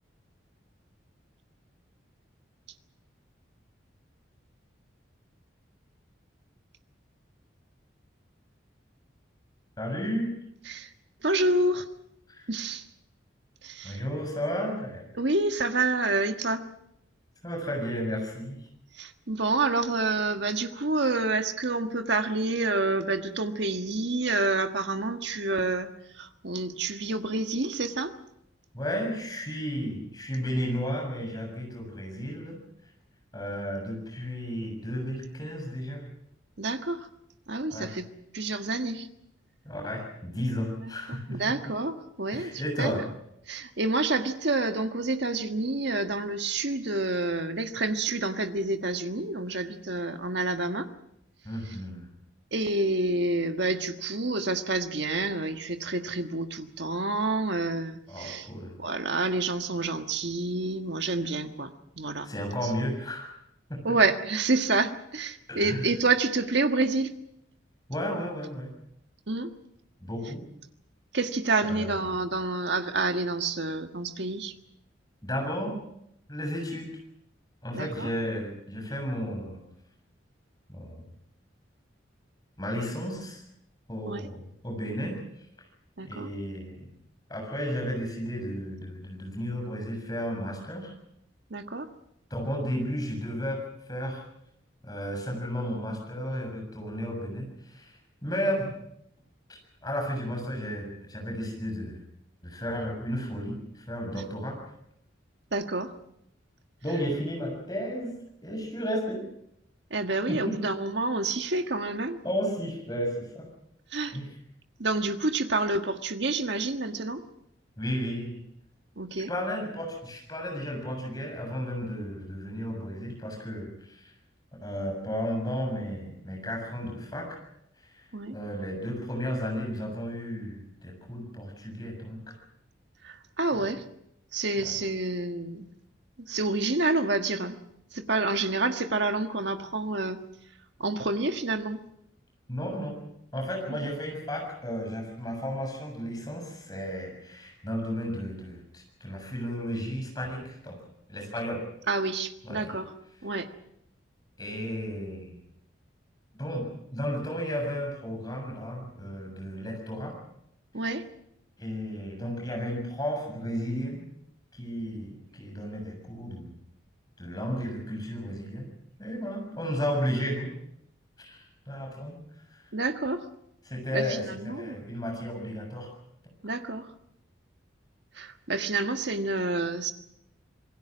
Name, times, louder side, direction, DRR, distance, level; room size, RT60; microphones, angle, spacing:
voice 1, 9.8-10.4 12.3-12.5 13.8-15.0 17.4-18.6 28.7-32.6 33.3-36.0 37.7-37.9 39.7-41.5 42.3-43.1 51.4-52.1 58.1-58.8 62.2-63.3 63.7-63.8 65.5-65.9 67.9-68.7 70.0-70.4 71.6-72.0 75.2-75.8 76.3-77.0 77.6-79.6 80.7-81.0 82.6-83.4 83.9-85.2 86.0-86.9 87.3-90.9 92.3-94.2 94.8-98.7 99.8-102.0 102.4-104.6 106.8-108.1 108.4-109.2 110.3-110.6 112.2-113.5 114.1-114.3 117.8-118.4 119.3-124.1 124.6-127.3 127.8-128.1 128.3-132.4 133.5-133.6 134.6-134.8 142.5-143.0 143.3-150.8 151.1-151.6 152.4-152.8 154.4-155.4 156.4-160.2 161.6-164.0 164.5-166.5 167.2-168.7 169.0-170.5 171.2-172.2 173.7-175.9, equal, 20° left, 2 dB, 7.1 m, -33 dB
voice 2, 11.2-11.9 12.5-12.9 13.6-14.0 15.2-16.6 19.0-25.9 26.1-28.1 36.6-37.1 37.5-38.1 38.3-39.1 40.8-43.0 43.5-50.9 52.5-58.5 58.8-61.7 62.0-62.4 63.8-67.1 69.3-69.5 71.1-74.5 77.7-78.1 84.1-84.3 86.0-86.3 91.5-91.9 104.1-104.2 105.5-105.9 109.9-112.2 113.9-114.2 114.8-117.2 119.0-119.3 128.1-128.4 133.0-133.8 134.3-135.7 136.2-137.6 137.9-140.2 140.8-141.8 143.7-143.9 151.9-152.9 153.2-153.5 160.7-161.0 172.7-173.3 173.9-174.8 176.4-176.9 178.1-179.9, right 3 dB, 65° right, 7 dB, 1.6 m, -28 dB
27.0 x 20.0 x 6.2 m, 0.75 s
head